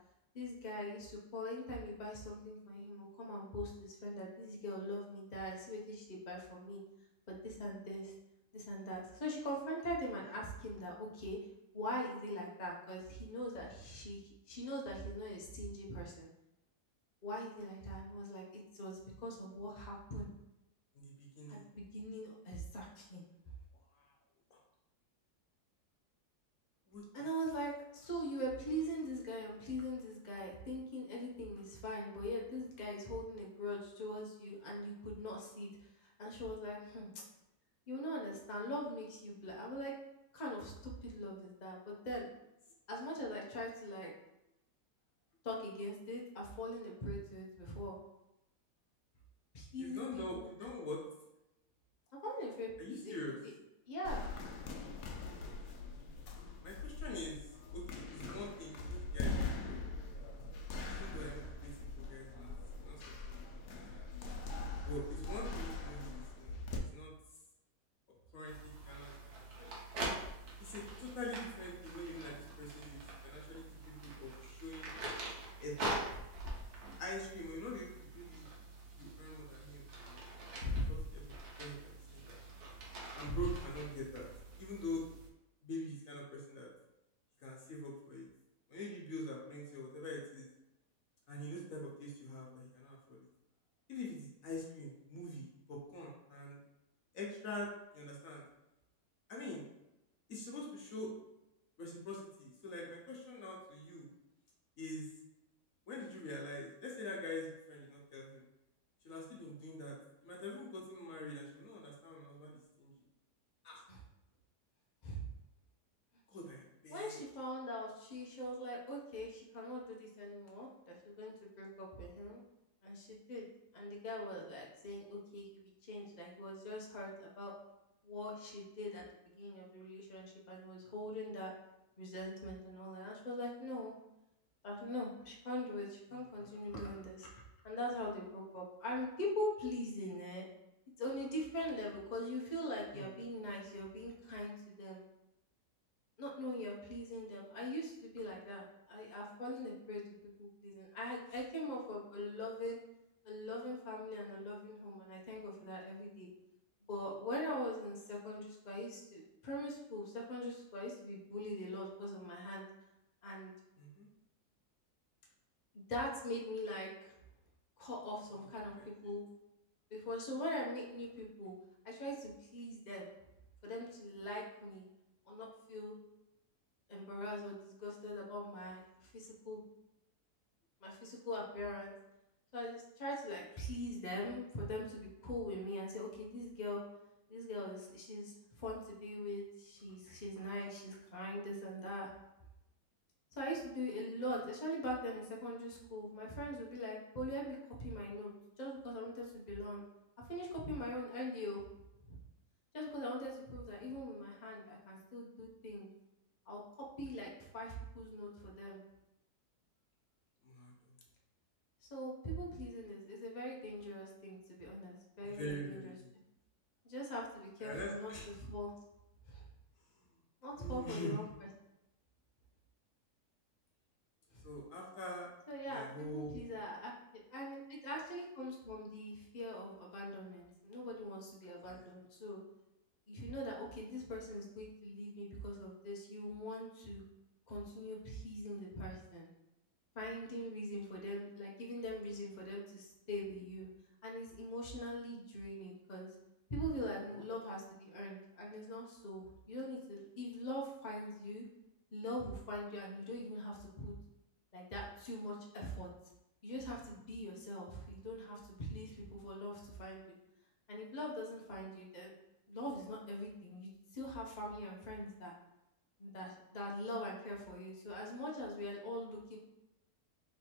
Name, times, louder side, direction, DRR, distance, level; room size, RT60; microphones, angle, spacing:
voice 1, 0.3-6.8 7.3-8.1 8.5-11.4 11.7-16.3 17.2-20.3 21.5-23.2 27.1-37.2 37.9-39.9 40.3-42.3 42.9-44.1 45.4-47.9 49.5-50.5 52.2-52.7 53.0-53.2 53.4-53.5 53.9-54.3 113.9-114.0 115.0-115.2 116.9-122.4 122.8-123.5 123.7-127.5 128.0-131.5 132.0-133.9 134.6-140.5 141.0-145.0 146.2-150.0 150.4-152.8 153.2-156.3 156.9-162.7 163.2-163.5 165.9-167.1 167.8-169.2 169.9-171.5 171.8-173.1 173.6-174.9 175.3-175.9 176.9-179.6 180.8-181.9 182.5-186.8 187.3-192.1 193.3-198.3 198.6-199.8 200.2-201.6 202.1-202.2 202.7-205.9 206.5-206.6 207.0-208.8 211.9-215.9 216.8-218.7 219.3-219.5 220.4-221.3 224.3-224.4 225.5-225.9 226.1-226.9 227.3-232.4 233.1-237.0 237.5-239.3 239.9-243.7 244.0-246.1 246.5-251.4 251.9-253.9 254.5-255.9 256.4-260.0 260.7-262.1 262.5-265.3 266.0-269.4, left 1 dB, 40° left, -2 dB, 0.6 m, -42 dB
voice 2, 20.9-21.7 23.9-24.1 24.5-24.6 26.9-27.0 49.7-51.0 52.8-53.4 56.6-57.4 57.7-58.8 59.1-59.8 60.9-62.5 62.8-63.2 63.5-64.3 64.8-67.1 68.3-69.7 70.6-74.9 75.6-76.0 77.0-78.5 78.9-80.2 80.7-82.4 83.2-84.3 84.6-85.0 85.6-86.7 87.4-88.3 88.7-90.5 91.3-93.2 93.9-96.6 97.1-98.4 99.3-99.6 100.3-101.1 101.8-104.1 104.8-105.1 105.9-108.4 109.0-110.0 110.2-112.9 113.6-113.8 116.3-117.2 136.4-136.5 142.9-143.1 163.8-164.1 168.8-169.1 210.4-210.9 215.2-216.1 217.6-218.3 219.9-220.1 220.6-221.1 224.4-225.3 225.7-226.5 231.7-231.8 247.1-247.3, left 1 dB, 60° left, -2 dB, 1.3 m, -45 dB
sound 1, 54.0-66.8, left 3 dB, 75° left, 1.1 m, -42 dB
sound 2, 68.5-85.3, equal, 70° right, 1.4 m, -44 dB
3.3 x 3.2 x 4.3 m, 0.89 s
omnidirectional pair, 1.8 m